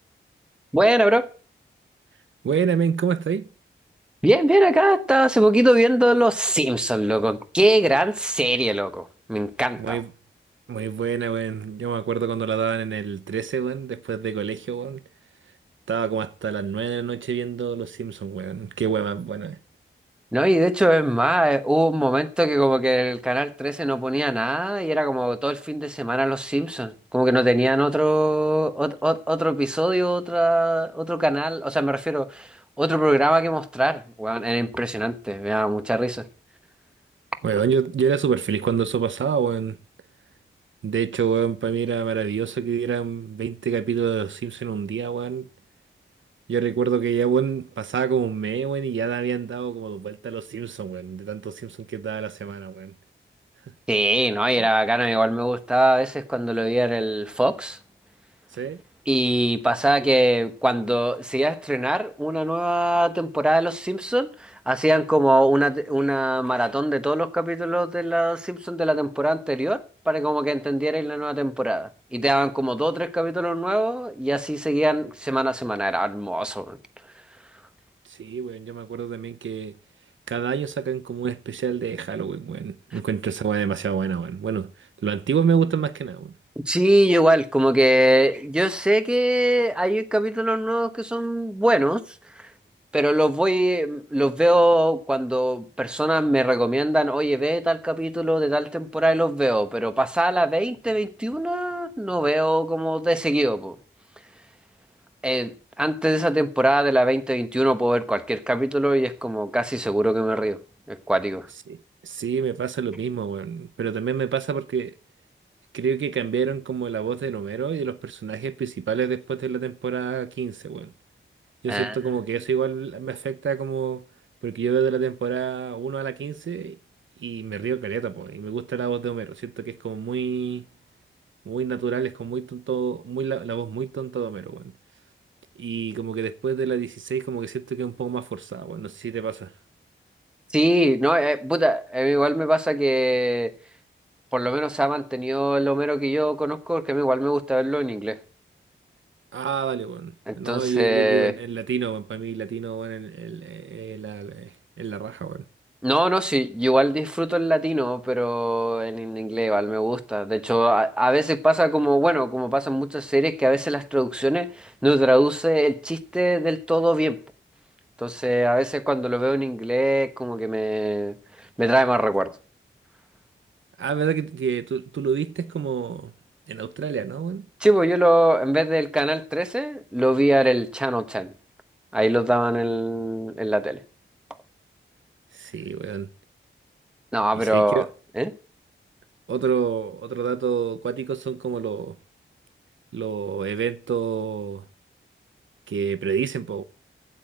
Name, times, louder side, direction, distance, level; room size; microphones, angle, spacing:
voice 1, 0.7-1.3 4.2-10.0 20.3-36.3 53.9-57.8 59.1-76.8 86.7-92.0 92.9-103.7 105.2-110.6 110.9-111.5 121.7-122.0 140.5-143.5 144.3-148.2 150.3-151.3 155.8-167.2 168.0-171.1 171.6-172.3 177.6-181.3 181.9-183.8 187.1-187.8 188.2-188.3, right 1 dB, 5° right, 1.1 m, -22 dB
voice 2, 2.4-3.5 9.8-10.1 10.7-15.0 15.9-19.6 37.4-39.8 40.8-45.5 46.5-52.9 54.6-54.7 58.5-58.8 78.1-79.7 80.3-86.3 111.7-114.9 115.7-120.9 121.6-124.0 124.4-126.8 127.2-130.6 131.5-134.7 135.6-139.5 149.3-155.4 173.8-176.1 176.5-177.5 185.3-186.1 187.4-187.9 189.3-192.0 192.9-194.6 195.7-196.6, right 7 dB, 75° right, 0.7 m, -27 dB
8.8 x 7.4 x 7.6 m
cardioid pair, 65°, 20 cm